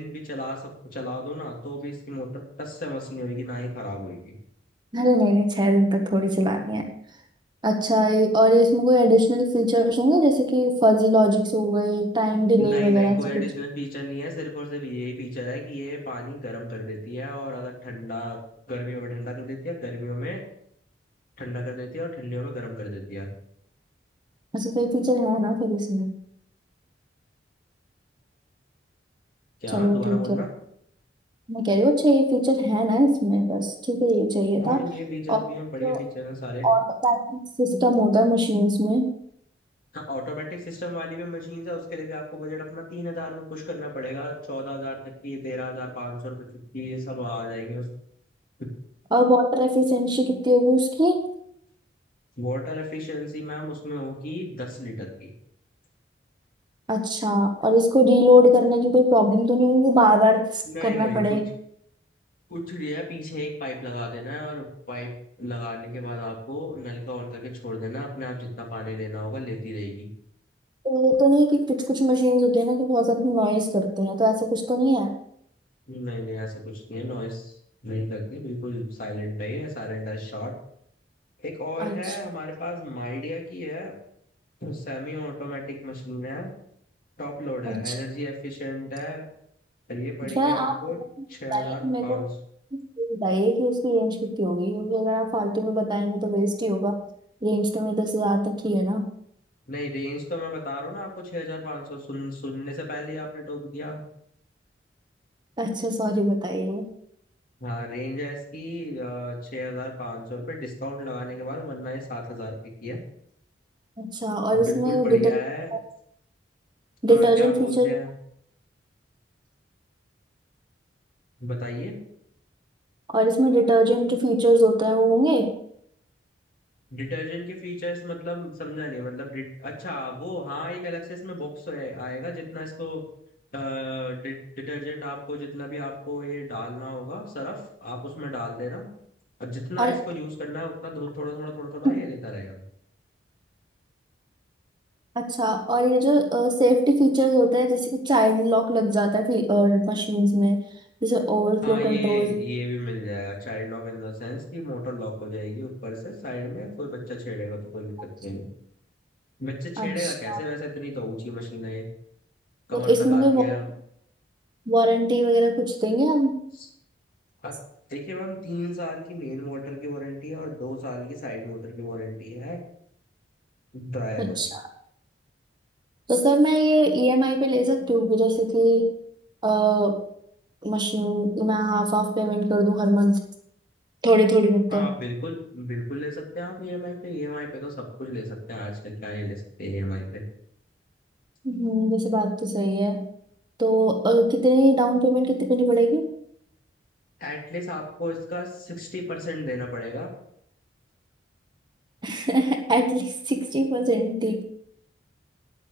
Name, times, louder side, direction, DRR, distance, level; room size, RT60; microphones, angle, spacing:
voice 1, 0.0-4.3 12.6-18.4 18.7-20.4 21.4-23.3 29.6-30.5 34.6-36.7 39.9-46.5 46.7-47.8 48.6-48.7 52.4-55.3 60.6-61.4 62.5-65.1 65.4-70.1 75.9-77.5 77.8-80.5 81.4-83.9 84.6-86.5 87.2-89.3 89.9-91.0 91.3-92.4 99.7-104.0 107.6-113.0 114.5-115.7 117.1-118.1 121.4-122.0 126.9-133.0 133.5-138.9 139.4-142.6 151.6-157.9 158.2-158.5 159.4-161.9 162.7-163.7 166.5-166.7 167.4-167.5 167.9-172.6 173.7-174.5 184.7-190.2 197.2-200.1, left 1 dB, 55° left, 0 dB, 3.0 m, -33 dB
voice 2, 4.9-6.8 7.6-13.2 24.5-26.1 29.7-30.2 31.5-34.8 35.3-35.4 35.8-36.0 36.6-39.1 49.1-51.2 56.9-60.4 60.8-61.4 70.8-75.1 81.8-81.9 87.7-87.8 90.4-90.7 91.5-92.2 93.0-96.9 97.4-99.0 105.6-106.8 114.0-115.2 117.0-117.9 123.1-125.5 139.8-139.9 141.8-141.9 145.2-150.6 151.0-152.3 159.8-160.4 162.7-163.4 164.7-166.3 174.4-174.5 176.1-178.8 179.4-180.0 180.6-183.2 184.0-184.9 191.4-193.0 193.6-196.0 202.0-204.4, equal, 25° right, 4 dB, 1.5 m, -21 dB
10.0 x 8.6 x 6.7 m, 0.68 s
head